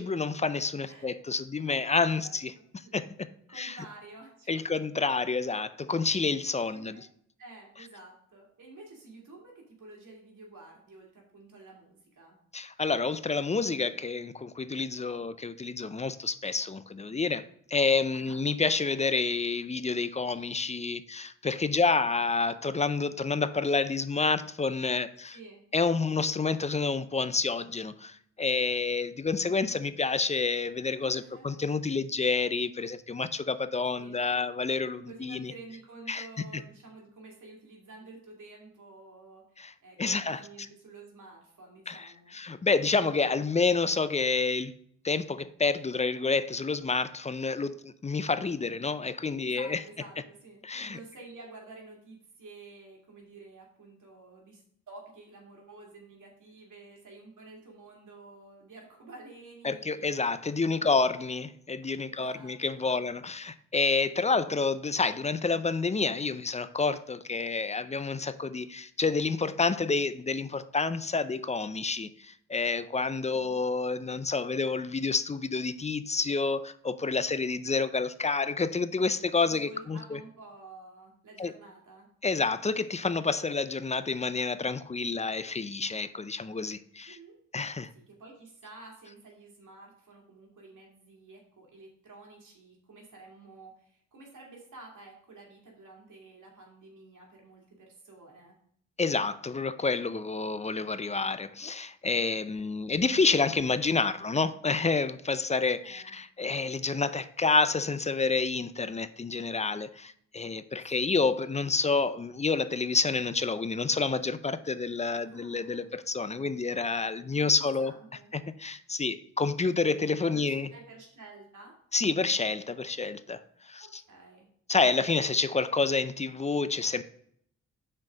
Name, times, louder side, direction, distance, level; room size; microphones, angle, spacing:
voice 1, 0.0-3.3 3.6-3.8 4.5-7.1 12.5-25.4 25.7-35.5 36.1-36.3 36.5-36.6 39.6-39.7 40.0-40.4 41.9-44.7 45.0-49.8 50.6-51.0 59.6-80.2 81.4-81.5 82.2-87.2 87.5-87.9 99.0-117.9 118.3-120.7 121.9-124.0 124.7-127.0, left 4 dB, 20° left, 0.4 m, -29 dB
voice 2, 1.6-2.9 3.5-4.8 6.7-7.0 7.4-12.4 18.1-18.4 21.7-22.2 25.3-25.6 31.0-31.6 34.0-34.2 35.1-42.4 49.4-50.6 50.9-60.1 60.6-61.1 62.1-63.1 72.0-72.1 73.2-73.6 79.5-82.1 87.1-87.4 87.9-98.6 105.8-106.2 110.8-111.1 115.1-115.9 117.3-118.3 120.3-121.7 123.8-124.5, right 3 dB, 70° right, 2.3 m, -51 dB
6.1 x 4.5 x 5.1 m
cardioid pair, 65°, 32 cm